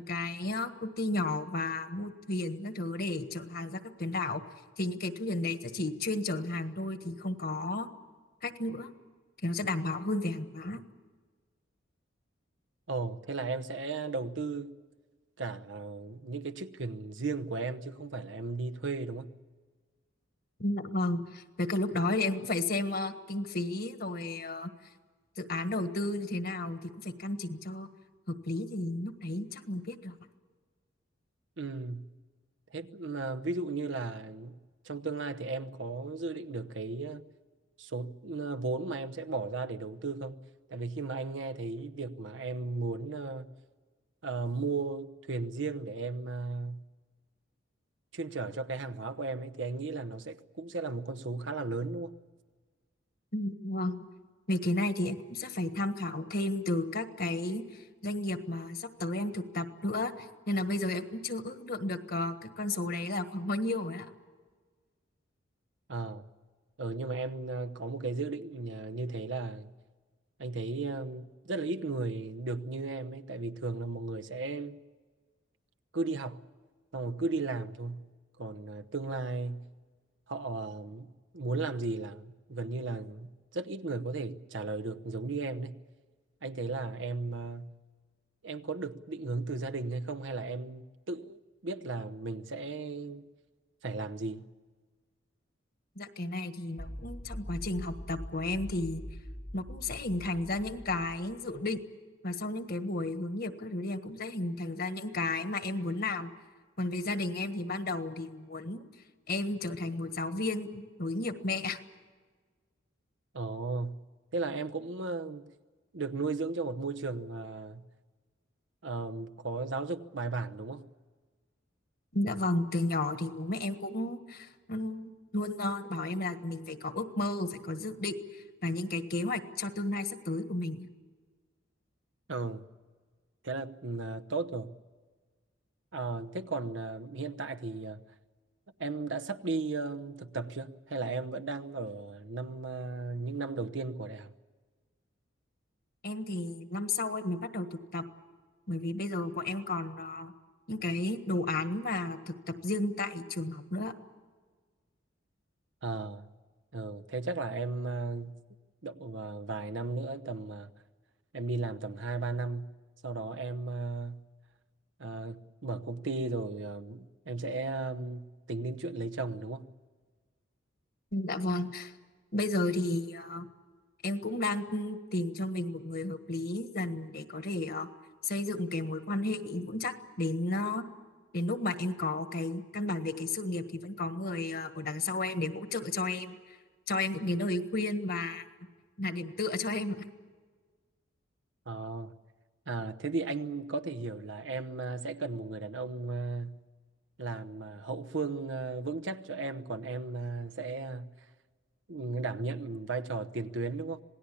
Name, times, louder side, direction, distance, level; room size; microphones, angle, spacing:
voice 1, 0.0-4.4 4.8-7.9 8.4-8.9 9.4-10.8 20.6-24.7 25.4-27.9 28.3-30.1 53.3-54.1 54.5-57.6 58.0-64.1 95.9-99.0 99.5-101.8 102.2-106.3 106.8-108.9 109.3-111.8 122.1-130.9 146.0-147.7 147.9-148.0 148.7-150.3 150.7-153.9 171.1-171.9 172.3-173.5 174.0-177.9 178.2-180.8 181.3-186.4 186.9-188.4 189.0-190.0, left 2 dB, 55° left, 1.5 m, -33 dB
voice 2, 12.9-14.8 15.4-19.3 31.6-32.1 32.7-34.6 34.8-37.3 37.8-40.4 40.7-43.5 44.2-46.8 48.1-52.2 65.9-66.3 66.8-69.7 70.4-74.8 75.9-76.4 76.9-78.1 78.4-79.7 80.3-85.8 86.4-87.7 88.4-93.3 93.8-94.5 113.3-114.0 114.3-115.5 115.9-117.9 118.8-120.9 132.3-132.7 133.4-134.8 135.9-138.0 138.8-144.3 155.8-156.3 156.7-158.4 158.8-160.7 161.3-162.7 163.0-164.2 165.0-169.7 191.7-192.1 192.7-196.6 197.2-201.1 201.9-204.0, right 3 dB, 75° right, 1.0 m, -35 dB
sound 1, 96.8-101.6, equal, 5° left, 0.9 m, -43 dB
27.0 x 18.5 x 8.5 m
head